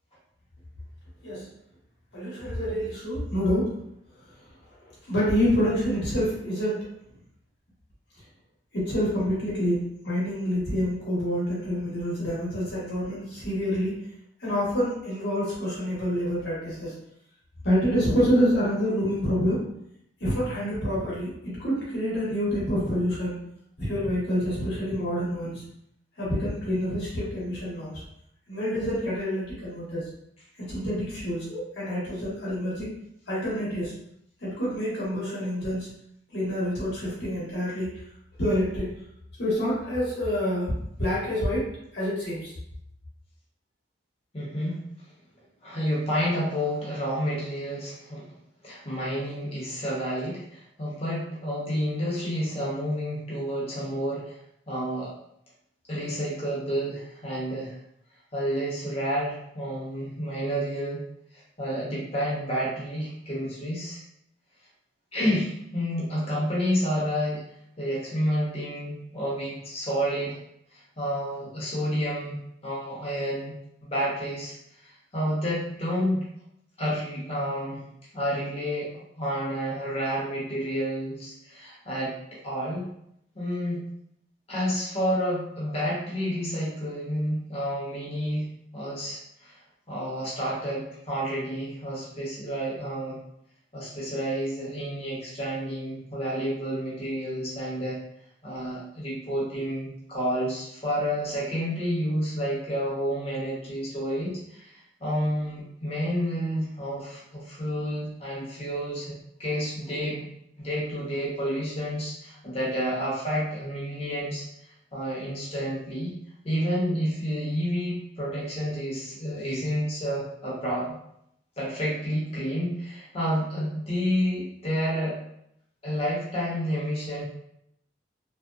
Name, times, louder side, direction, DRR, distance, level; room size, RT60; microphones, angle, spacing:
voice 1, 2.1-3.7 5.1-6.8 8.7-13.9 14.4-16.9 17.6-19.6 20.2-23.4 23.8-25.6 26.2-28.0 28.5-30.0 30.6-32.9 33.3-33.9 34.4-35.9 36.3-38.0 38.4-38.9 39.4-40.7 41.0-42.6, equal, 65° left, -6 dB, 0.9 m, -27 dB
voice 2, 44.3-44.8 45.6-48.3 48.6-54.3 54.7-55.1 55.9-57.7 58.3-61.0 61.6-64.0 65.1-67.4 67.8-70.4 70.7-72.4 72.6-73.5 73.8-74.5 74.8-76.3 76.8-77.8 78.1-82.9 83.3-83.8 84.5-89.6 89.9-93.2 93.7-98.0 98.4-110.3 110.6-114.4 114.9-116.1 116.4-121.0 121.6-125.2 125.8-127.2, equal, 35° left, -6 dB, 0.8 m, -30 dB
2.7 x 2.0 x 2.3 m, 0.76 s
head